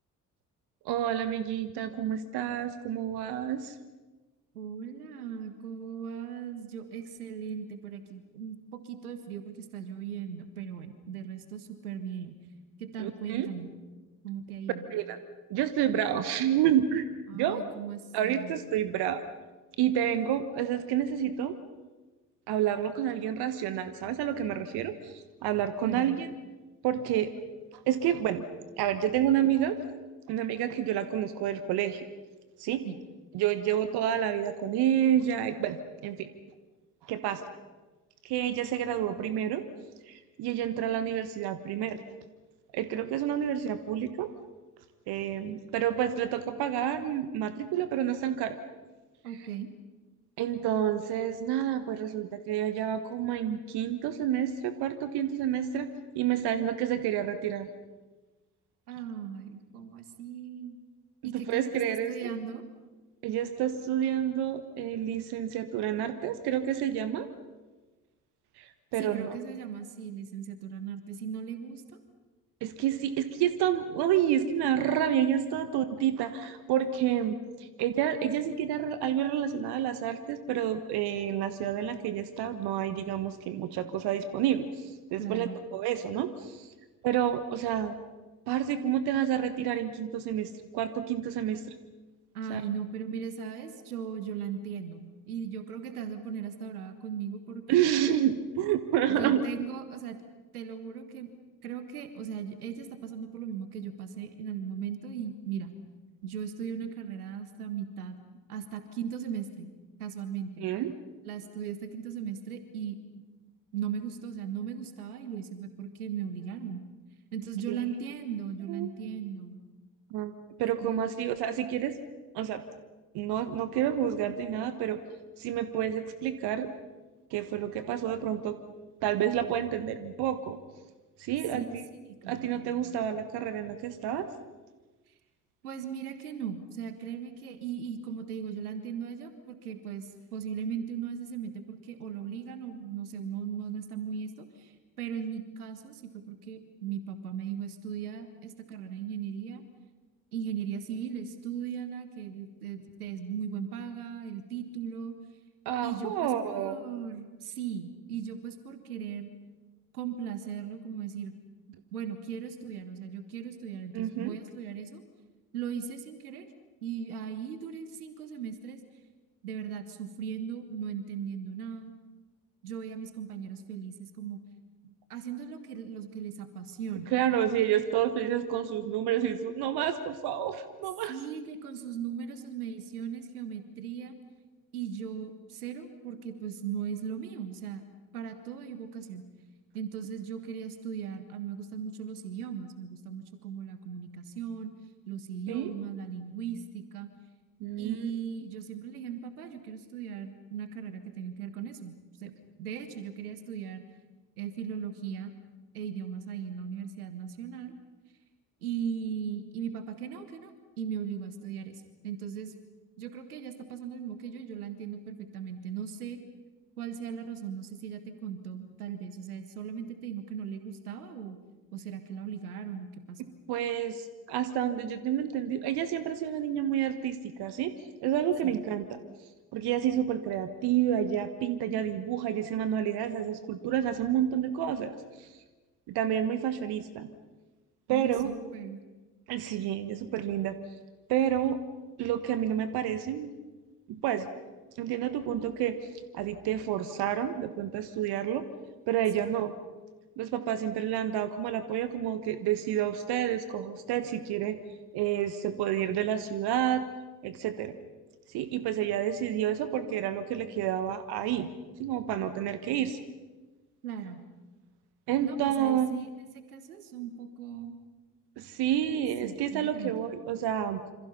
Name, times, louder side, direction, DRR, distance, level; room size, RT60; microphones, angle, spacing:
voice 1, 0.8-3.7 13.0-13.5 14.9-15.2 15.5-17.1 17.3-17.6 18.1-19.2 19.8-21.6 22.5-26.3 26.8-27.3 27.7-28.4 28.8-29.8 30.3-32.0 32.6-32.8 33.3-35.8 36.0-36.3 37.0-37.4 38.2-39.6 40.1-42.0 42.7-44.3 45.1-48.6 50.4-55.9 56.1-57.7 61.5-62.1 63.2-67.3 68.6-69.4 72.6-77.4 77.8-86.7 87.0-87.9 88.5-91.8 92.5-92.6 97.7-99.4 110.6-110.9 117.7-117.8 118.7-118.9 120.1-121.9 122.3-122.6 123.1-125.0 125.4-126.7 127.3-128.6 129.0-130.6 131.2-131.8 132.3-134.3 155.6-156.8 163.9-164.3 177.1-181.1 195.5-195.7 197.6-198.1 223.5-227.7 228.0-229.0 229.5-235.3 235.9-237.1 237.9-238.3 239.3-240.5 241.1-241.6 242.0-243.3 243.9-244.3 244.8-245.8 246.1-248.4 248.9-249.5 250.2-254.6 254.9-256.8 257.2-257.8 258.3-261.5 261.8-263.0 265.1-266.0 268.4-270.8, right 10 dB, 60° right, 12 dB, 1.4 m, -29 dB
voice 2, 4.5-12.3 12.8-13.7 14.2-14.9 17.3-18.6 25.8-26.2 32.8-33.0 49.2-49.7 58.9-60.8 61.2-62.6 69.0-72.0 85.2-85.5 92.3-97.8 99.1-100.2 100.5-101.3 101.6-105.7 106.2-108.2 108.5-109.7 110.0-110.6 111.3-113.0 113.7-116.8 117.3-119.6 120.8-121.3 131.5-132.7 135.6-149.6 150.3-155.1 155.8-159.3 159.9-161.3 161.9-165.0 165.5-166.5 166.8-168.8 169.4-171.9 172.6-174.4 175.1-177.1 181.1-184.1 184.7-187.8 188.1-189.2 189.7-194.7 195.1-197.1 197.8-203.8 204.4-205.3 205.7-207.7 208.6-212.5 213.0-216.2 216.8-221.4 221.7-223.2 228.4-228.6 237.9-238.8 249.1-249.2 263.8-264.2 265.2-266.1 266.3-267.8 269.2-269.9, right 8 dB, 80° right, 10 dB, 1.6 m, -38 dB
27.0 x 27.0 x 5.6 m, 1.2 s
figure-of-eight pair, 40°, 44 cm